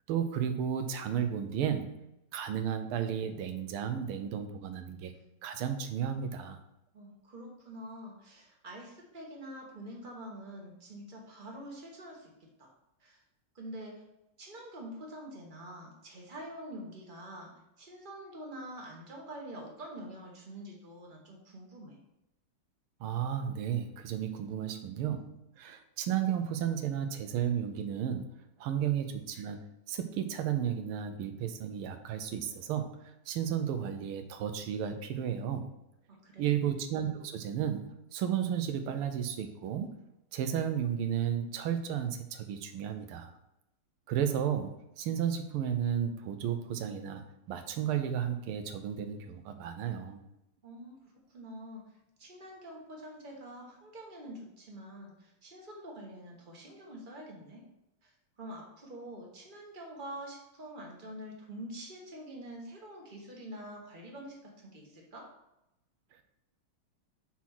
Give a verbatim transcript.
또 그리고 장을 본 뒤엔 가능한 빨리 냉장, 냉동 보관하는 게 가장 중요합니다. 어, 그렇구나. 아이스팩이나 보냉 가방은 진짜 바로 실천할 수 있겠다. 근데 친환경 포장재나 재사용 용기가 신선도나 안전 관리에 어떤 영향을 주는지도 난 좀 궁금해. 아, 네. 그 점이 궁금하시군요. 친환경 포장재나 재사용 용기는 환경에 좋지만 습기 차단력이나 밀폐성이 약할 수 있어서 신선도 관리에 더 주의가 필요해요. 아, 그래? 일부 친환경 소재는 수분 손실이 빨라질 수 있고 재사용 용기는 철저한 세척이 중요합니다. 그래서 신선식품에는 보조 포장이나 맞춤 관리가 함께 적용되는 경우가 많아요. 어, 그렇구나. 친환경 포장재가 환경에는 좋지만 신선도 관리에는 더 신경을 써야겠네. 그럼 앞으로 친환경과 식품 안전을 동시에 챙기는 새로운 기술이나 관리 방식 같은 게 있을까?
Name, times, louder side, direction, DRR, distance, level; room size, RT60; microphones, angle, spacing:
voice 1, 0.1-2.1 2.3-5.1 5.4-6.6 23.0-28.3 28.6-35.7 36.4-39.9 40.3-43.3 44.1-47.2 47.5-50.2, right 9 dB, 90° right, 8 dB, 1.6 m, -33 dB
voice 2, 6.9-12.3 12.6-12.7 13.0-13.2 13.5-14.0 14.4-17.5 17.8-22.0 36.1-36.6 50.6-51.0 51.3-51.9 52.2-57.6 58.0-58.1 58.4-65.3, right 1 dB, 25° right, -1 dB, 1.4 m, -46 dB
5.9 x 4.4 x 5.8 m, 0.87 s
omnidirectional pair, 2.3 m